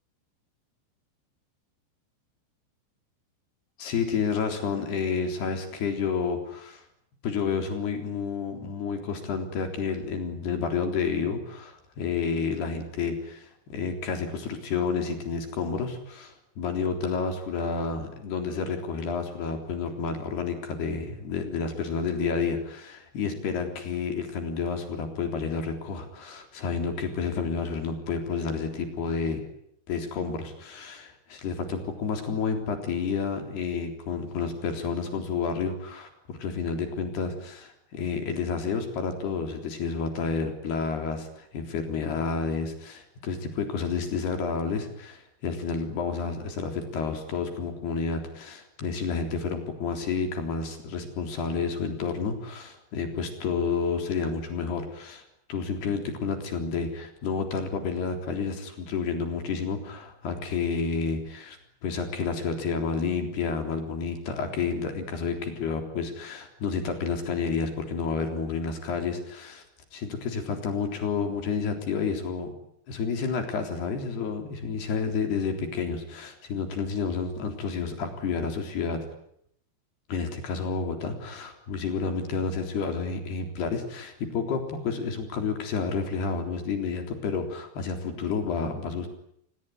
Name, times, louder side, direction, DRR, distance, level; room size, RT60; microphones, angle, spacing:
voice 1, 3.8-6.8 7.2-29.4 29.9-55.2 55.5-61.6 61.8-69.6 69.9-72.5 72.9-79.1 80.1-89.1, left 5 dB, 60° left, 5 dB, 5.5 m, -30 dB
25.5 x 21.5 x 9.8 m, 0.72 s
omnidirectional pair, 5.5 m